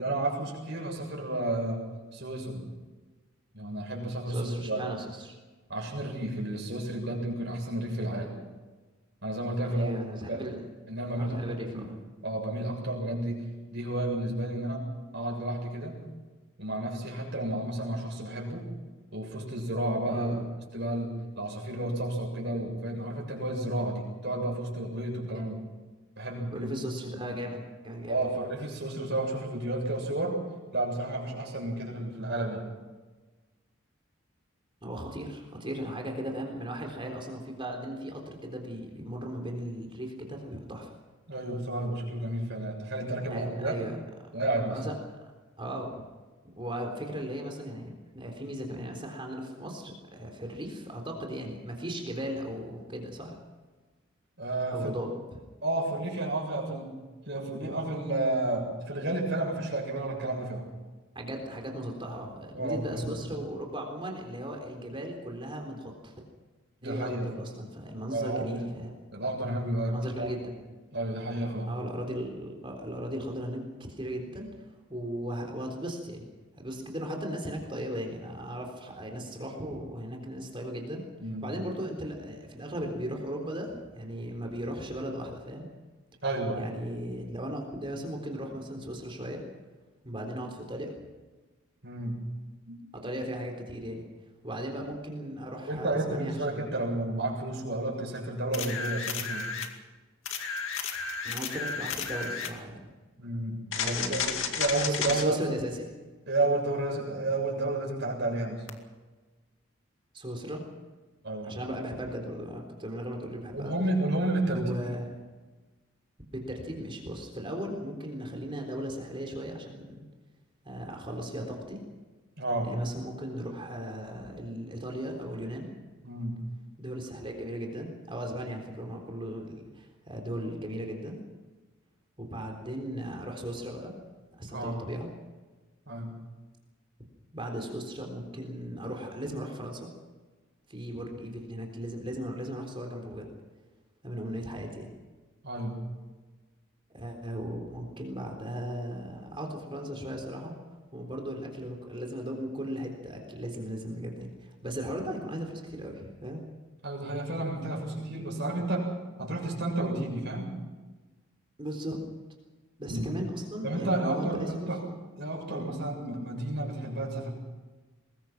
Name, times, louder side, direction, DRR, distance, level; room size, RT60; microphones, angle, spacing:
voice 1, 0.0-1.8 2.1-2.7 3.5-4.9 5.7-8.3 9.2-9.9 10.3-10.5 10.9-11.9 12.2-13.5 13.7-14.9 15.1-16.0 16.6-18.7 19.1-20.4 20.7-25.6 26.2-26.7 27.2-27.4 28.1-30.4 30.7-32.7 41.3-43.8 44.3-44.8 54.4-54.9 55.6-56.9 57.3-60.7 62.6-63.1 66.8-67.3 68.1-68.6 69.1-70.5 70.9-71.7 81.2-81.5 86.2-86.7 91.8-92.2 92.7-92.8 95.7-99.5 103.2-104.2 104.5-105.4 106.3-108.7 111.2-111.5 113.5-115.0 122.4-122.7 126.0-126.4 134.5-134.8 135.9-136.2 145.4-145.8 156.8-160.5 162.9-163.1 163.6-164.9 165.2-167.3, right 1 dB, 55° right, 0 dB, 7.3 m, -31 dB
voice 2, 4.3-5.3 9.6-10.6 11.1-11.9 20.0-20.4 25.2-25.3 26.5-28.4 34.8-41.0 43.3-44.0 44.7-44.9 45.2-45.3 45.6-46.1 46.6-53.4 54.7-55.1 61.2-66.1 66.8-68.9 69.9-70.6 71.7-74.5 74.9-76.3 76.6-81.1 81.4-85.6 86.5-89.4 90.0-90.9 92.9-94.1 94.4-96.7 101.2-102.9 103.7-105.9 110.1-110.6 111.4-113.7 114.5-115.1 116.3-120.0 120.6-121.8 122.6-125.7 126.8-131.2 132.2-133.9 134.4-135.1 137.3-139.9 140.7-143.3 144.0-144.9 146.9-150.5 150.9-156.4 161.6-162.0 162.8-164.7 165.5-165.6, equal, 25° right, 2 dB, 3.7 m, -37 dB
sound 1, 98.5-99.7 100.3-102.6 103.7-105.3 108.7-108.8, left 6 dB, 65° left, 2.3 m, -32 dB
23.5 x 21.5 x 6.0 m, 1.2 s
head